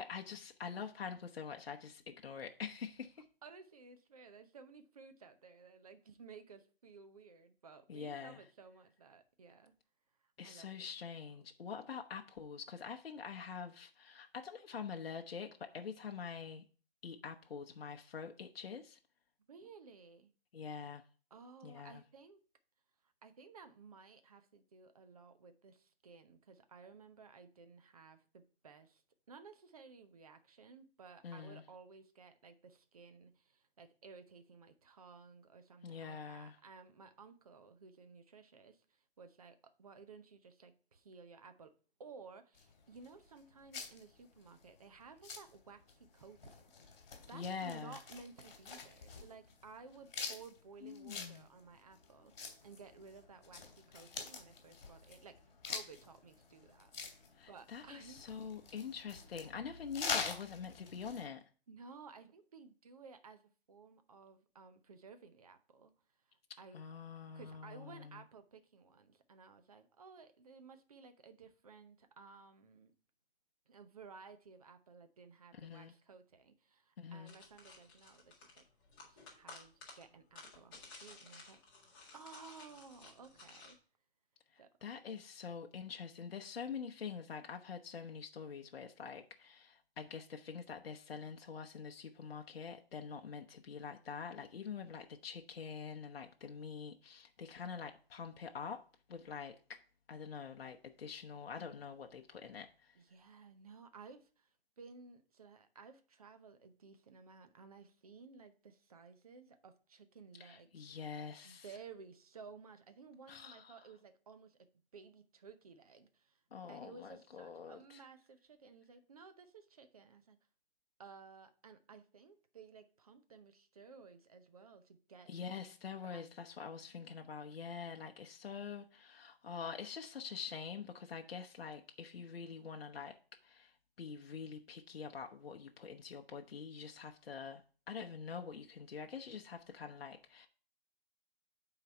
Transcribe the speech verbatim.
I just, I love pineapple so much, I just ignore it. Honestly, I swear, there's so many fruits out there that like just make us feel weird, but we yeah. love it so much that, yeah. It's so it. strange. What about apples? Because I think I have, I don't know if I'm allergic, but every time I eat apples, my throat itches. Really? Yeah. Oh, yeah. I think I think that might have to do a lot with the skin, because I remember I didn't have the best, not necessarily reaction, but mm. I would always get like the skin like irritating my tongue or something. Yeah. Like that. Um, my uncle, who's a nutritionist, was like, why don't you just like peel your apple? Or, you know, sometimes in the supermarket they have like that waxy coating. That's yeah. not meant to be there. So like I would pour boiling water on my apple and get rid of that waxy coating when I first got it. Like COVID taught me to do that. But that is so interesting. I never knew that it wasn't meant to be on it. No, I think they do it as a form of um, preserving the apple. I because oh. I went apple picking once and I was like, oh, there must be like a different um a variety of apple that didn't have the mm-hmm. wax coating. Mm-hmm. And my friend was like, no, this is like how you get an apple on the fruit. And I was like, oh, okay. So. That is so interesting. There's so many things, like I've heard so many stories where it's like, I guess the things that they're selling to us in the supermarket, they're not meant to be like that. Like even with like the chicken and like the meat, they kind of like pump it up with like, I don't know, like additional, I don't know what they put in it. Yeah, no, I've been, so I've traveled a decent amount and I've seen like the sizes of chicken legs. Yes. Vary so much. I think one time I thought it was like almost a baby turkey leg. Oh and it was my just God. Such a massive chicken. And he's like, no, this is chicken. And I was like, uh, and I think they like pump them with steroids as well to get. Yes, steroids. That's what I was thinking about. Yeah, like it's so, oh, it's just such a shame because I guess like if you really want to like be really picky about what you put into your body, you just have to, I don't even know what you can do. I guess you just have to kind of like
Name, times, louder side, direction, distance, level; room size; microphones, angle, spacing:
voice 1, 0.0-3.2 7.9-8.4 10.4-16.6 17.0-19.0 20.5-21.0 21.6-22.0 31.2-31.6 35.8-36.6 47.3-48.0 50.8-51.5 57.4-61.4 66.7-68.2 75.5-75.9 77.0-77.3 84.5-98.8 99.1-99.8 100.1-102.9 110.4-111.7 113.3-113.8 116.5-118.0 125.3-133.2 133.4-140.5, left 6 dB, 65° left, 0.8 m, -46 dB
voice 2, 3.4-9.7 10.4-10.7 19.5-20.3 21.3-22.4 23.2-29.0 29.3-38.8 39.2-41.7 42.0-55.4 55.7-58.2 61.7-65.9 66.6-66.8 67.3-72.9 73.7-78.6 79.0-81.6 82.1-83.8 84.6-84.7 102.9-104.5 104.8-110.9 111.4-114.6 114.9-120.4 121.0-125.3 126.0-126.2 126.9-127.2, right 5 dB, 35° right, 0.7 m, -56 dB
sound 1, 42.5-61.3, left 5 dB, 45° left, 2.9 m, -46 dB
sound 2, 77.3-83.7, left 3 dB, 20° left, 1.7 m, -56 dB
9.1 x 4.0 x 4.4 m
hypercardioid pair, 170°, 31 cm